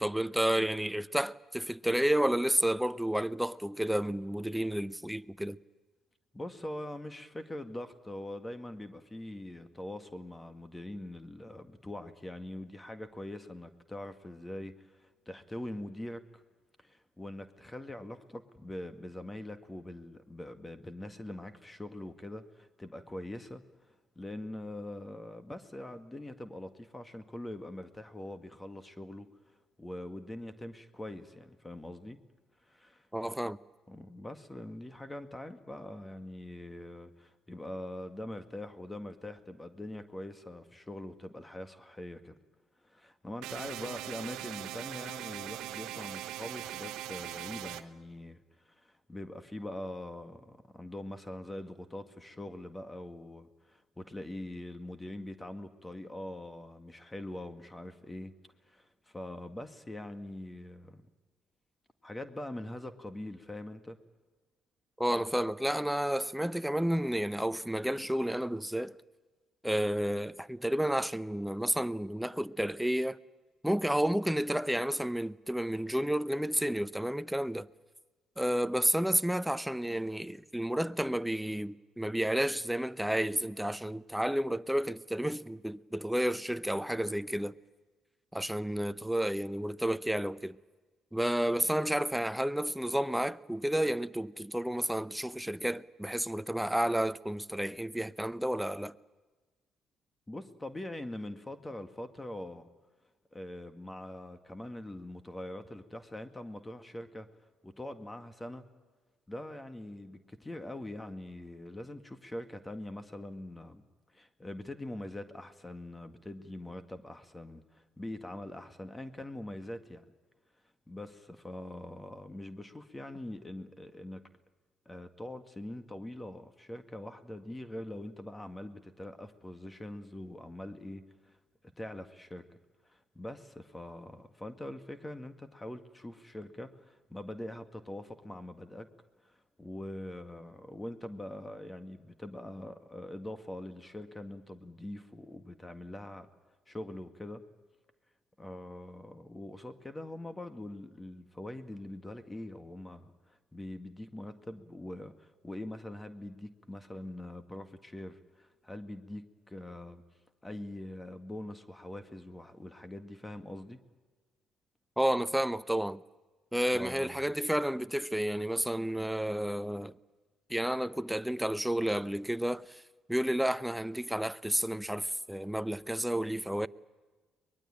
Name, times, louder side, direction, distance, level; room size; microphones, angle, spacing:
voice 1, 0.0-5.6 33.1-33.6 65.0-69.0 69.6-73.2 73.6-77.7 78.4-87.6 88.3-90.6 91.1-98.9 165.0-166.0 166.5-169.9 170.5-172.8 173.1-176.7, right 1 dB, 5° right, 0.8 m, -31 dB
voice 2, 6.3-16.4 16.8-23.6 23.9-29.3 29.8-32.2 32.6-33.1 33.9-42.4 42.8-58.4 58.6-61.0 62.0-64.0 100.3-102.7 103.3-107.3 107.6-108.7 109.3-113.8 114.1-120.0 120.9-124.3 124.9-131.4 131.8-132.5 132.8-138.9 139.2-146.3 146.7-147.4 148.4-160.0 160.4-163.8 166.7-167.3, left 1 dB, 15° left, 1.9 m, -43 dB
sound 1, 43.4-47.8, right 13 dB, 80° right, 1.0 m, -41 dB
23.5 x 20.5 x 8.9 m
supercardioid pair, 60°, 0 cm